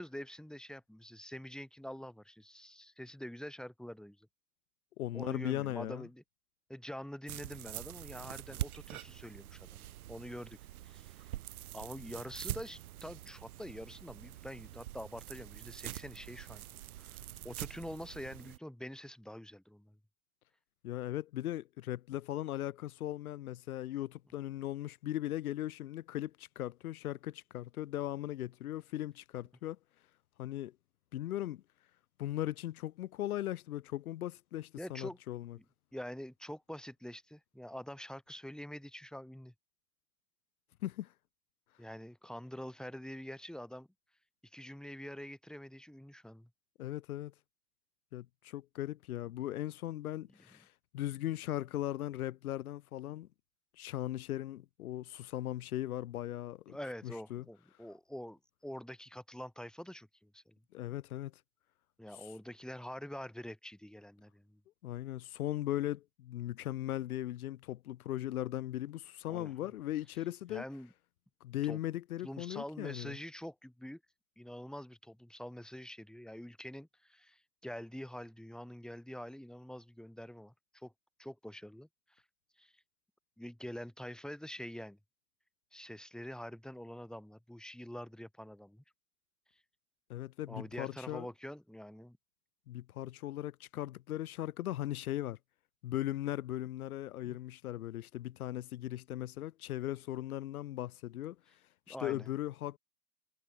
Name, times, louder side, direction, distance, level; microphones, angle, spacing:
voice 1, 0.0-4.3 5.1-6.2 6.7-10.6 10.8-11.3 11.7-16.7 17.0-20.0 34.8-35.2 35.9-39.5 41.8-43.9 44.5-46.5 50.3-50.4 56.7-60.6 62.0-64.6 69.3-69.5 70.5-70.9 71.6-71.8 72.2-74.0 74.4-80.9 81.2-81.9 82.6-82.7 83.4-85.0 85.7-88.8 90.5-92.2 97.2-97.4 101.9-102.3, equal, ahead, 7.9 m, -46 dB
voice 2, 5.0-6.0 20.8-29.8 30.4-30.7 31.1-31.6 32.2-35.6 40.8-41.1 46.8-47.3 48.1-53.3 53.8-56.8 57.0-57.4 60.7-61.3 62.1-62.3 64.8-70.6 71.4-73.2 90.1-91.3 92.7-95.4 95.8-101.4 101.9-102.8, left 13 dB, 75° left, 1.6 m, -38 dB
sound 1, 7.3-18.6, right 14 dB, 75° right, 1.6 m, -45 dB
hypercardioid pair, 90°, 44 cm